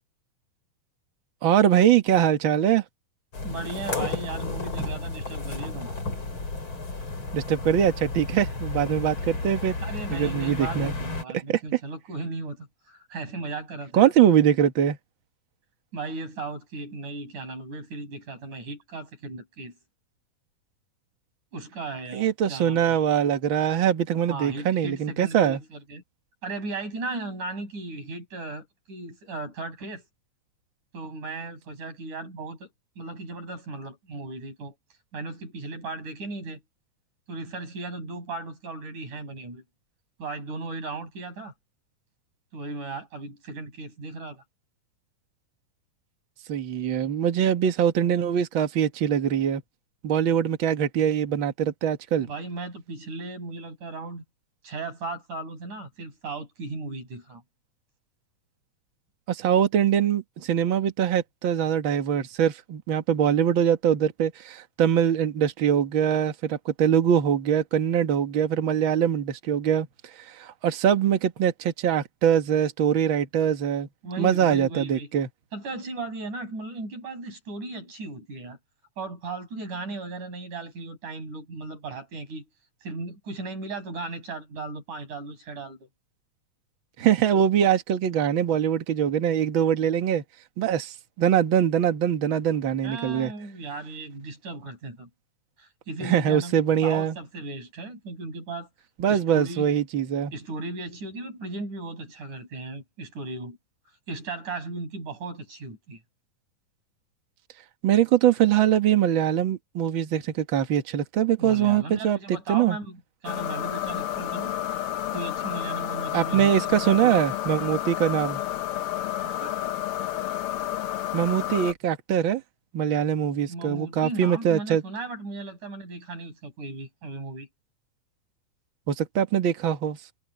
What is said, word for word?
और भाई क्या हाल चाल है। बढ़िया है भाई यार, मूवी देख रहा था, डिस्टर्ब कर दिया तुम। डिस्टर्ब कर दिया? अच्छा ठीक है, बाद में बात करते हैं फिर। अरे मुझे नहीं नहीं, मूवी बाद देखना में क्यों, बाद में क्यों, है। चलो कोई नहीं, वो तो ऐसे मजाक कर रहा था। कौन सी मूवी देख रहे थे? भाई ये साउथ की एक नई, क्या नाम है, वेब सीरीज देख रहा था मैं, हिट का सेकंड केस, उसका है यार, ये तो क्या नाम सुना है। हुआ लग रहा है, अभी तक मैंने हाँ, देखा हिट नहीं, हिट लेकिन सेकंड कैसा है? केस करके। अरे अभी आई थी ना नानी की हिट अ, की थर्ड केस। तो मैं सोचा कि यार बहुत, मतलब कि जबरदस्त, मतलब मूवी थी। तो मैंने उसके पिछले पार्ट देखे नहीं थे, तो रिसर्च किया तो दो पार्ट उसके ऑलरेडी हैं बने हुए। तो आज दोनों वही डाउनलोड किया था, तो वही मैं अभी सेकंड केस देख रहा था। सही है, मुझे अभी साउथ इंडियन मूवीज काफी अच्छी लग रही है। बॉलीवुड में क्या घटिया ये बनाते रहते हैं आजकल। भाई मैं तो पिछले, मुझे लगता है अराउंड छः सात सालों से ना सिर्फ साउथ की ही मूवीज देख रहा हूँ। और साउथ इंडियन सिनेमा भी तो है इतना ज़्यादा डाइवर्स, सिर्फ यहाँ पे बॉलीवुड हो जाता है, उधर पे तमिल इंडस्ट्री हो गया, फिर आपका तेलुगु हो गया, कन्नड़ हो गया, फिर मलयालम इंडस्ट्री हो गया। और सब में कितने अच्छे अच्छे एक्टर्स है, स्टोरी राइटर्स है। वही मज़ा आ वही जाता है वही देख वही के। सबसे अच्छी बात ये है ना कि मतलब इनके पास स्टोरी अच्छी होती है यार। और फालतू के गाने वगैरह नहीं डाल के वो टाइम लोग मतलब बढ़ाते हैं कि सिर्फ कुछ नहीं मिला तो गाने चार डाल दो, पांच डाल दो, छह डाल दो। वो भी आजकल के गाने बॉलीवुड के जो हो गए ना, एक दो वर्ड ले लेंगे, बस धनाधन धनाधन धनाधन गाने निकल गए। हाँ, यार ये डिस्टर्ब करते हैं सब। इसीलिए क्या नाम, उससे बढ़िया। साउथ सबसे बेस्ट है क्योंकि उनके पास बस बस स्टोरी वही चीज़ है। स्टोरी भी अच्छी होती है, वो प्रेजेंट भी बहुत अच्छा करते हैं स्टोरी को। स्टार कास्ट भी उनकी बहुत अच्छी होती है। मेरे को तो फिलहाल अभी मलयालम मूवीज देखने का काफी अच्छा लगता है, बिकॉज वहाँ मलयालम पे यार, जो आप मुझे देखते हैं बताओ, ना। मैं क्या नाम, मैं भी तो चल एक्सप्लोर करूँ। कोई अच्छी मलयालम मूवी अच्छी लगी आपने हो तो। इसका सुना है ममूटी का नाम? ममूटी एक एक्टर है मलयालम मूवीज का, वो ममूटी काफी नाम तो मतलब मैंने अच्छा। सुना है, बट मुझे लगता है मैंने देखा नहीं उसका कोई भी अभी मूवी। हो सकता है आपने देखा हो।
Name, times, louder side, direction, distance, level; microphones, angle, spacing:
voice 1, 1.4-2.8 7.3-9.7 10.1-10.9 11.5-11.6 13.9-15.0 22.1-25.6 46.5-49.6 50.0-52.3 59.3-69.9 70.3-73.9 74.2-75.3 87.0-90.2 90.6-93.3 96.0-97.2 99.0-100.3 107.8-112.8 116.1-118.4 121.1-122.4 122.7-124.8 128.9-130.0, right 9 dB, 50° right, 1.9 m, -23 dB
sound 1, 3.3-11.2, left 3 dB, 40° left, 5.6 m, -32 dB
voice 2, 3.4-5.9 9.8-14.1 15.9-19.8 21.5-23.0 24.3-26.0 26.4-30.0 30.9-32.7 33.0-34.8 35.1-36.6 37.3-39.6 40.2-41.5 42.5-44.4 52.1-54.2 54.6-57.4 74.0-75.1 75.5-78.6 79.0-82.5 82.8-85.9 92.8-95.1 95.6-98.7 99.1-99.7 100.3-103.6 104.1-106.0 111.4-114.6 115.1-117.2 119.2-119.6 123.5-127.5, right 3 dB, 70° right, 7.7 m, -36 dB
sound 2, 113.2-121.7, left 12 dB, 70° left, 1.3 m, -30 dB
omnidirectional pair, 3.6 m